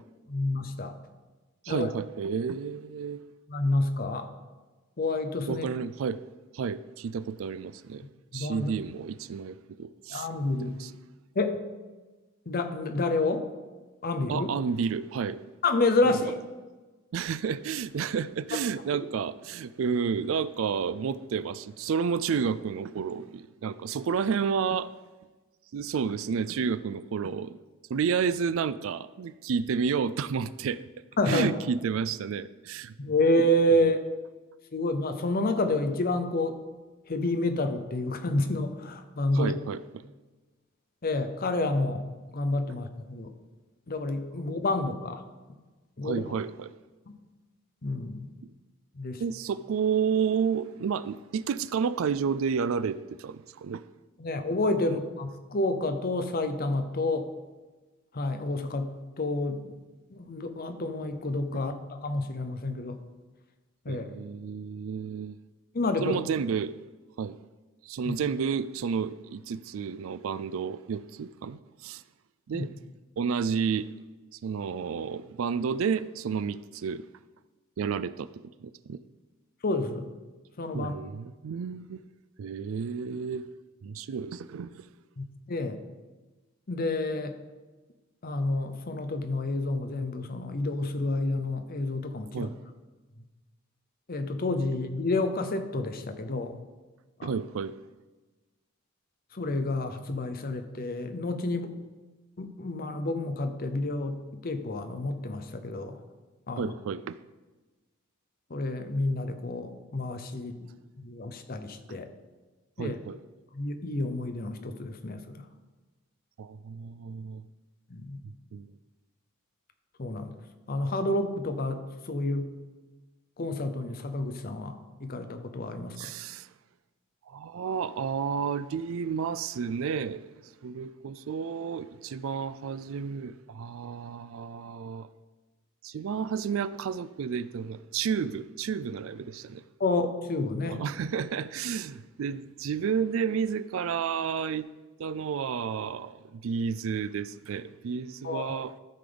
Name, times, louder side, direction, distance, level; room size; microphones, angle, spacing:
voice 1, 0.3-0.9 1.7-1.9 3.5-4.3 5.0-5.6 8.3-8.7 10.1-10.7 11.4-11.6 12.5-13.5 14.0-14.5 15.6-16.4 31.2-31.5 33.0-34.0 34.7-36.6 37.1-39.6 41.0-42.0 42.3-43.3 43.9-45.2 46.0-46.2 47.1-47.2 47.8-48.3 49.0-49.2 54.2-57.3 58.1-58.9 59.2-59.7 60.1-63.0 63.9-64.1 65.7-66.2 68.1-68.2 72.6-72.7 79.6-80.1 80.6-80.9 85.2-85.8 86.7-87.3 88.2-92.5 94.1-96.6 97.2-97.4 99.3-101.7 102.4-106.0 106.5-106.7 108.5-110.5 111.0-112.1 112.8-113.0 113.5-115.4 117.9-118.2 120.0-120.3 120.7-122.5 123.4-124.7 125.0-126.1 139.8-140.8 148.2-148.5, left 2 dB, 45° left, 0.7 m, -29 dB
voice 2, 1.6-3.2 5.5-6.2 6.5-8.0 8.3-10.3 10.6-10.9 14.3-15.4 16.0-16.2 17.1-24.9 25.7-27.6 27.9-30.8 31.2-32.9 39.3-39.8 46.0-46.7 49.2-53.8 61.5-61.6 63.9-65.4 66.0-66.8 67.2-67.4 67.9-72.0 72.5-72.7 73.2-73.9 74.4-77.0 77.8-78.3 78.6-79.0 80.7-82.0 82.4-83.4 83.8-84.9 92.3-92.5 97.2-97.7 106.6-107.2 112.8-113.2 116.4-117.4 118.5-118.7 126.0-126.5 127.3-130.3 130.6-135.1 135.8-139.6 140.6-144.7 145.0-148.7, right 6 dB, 65° right, 0.4 m, -31 dB
13.0 x 5.2 x 3.9 m
head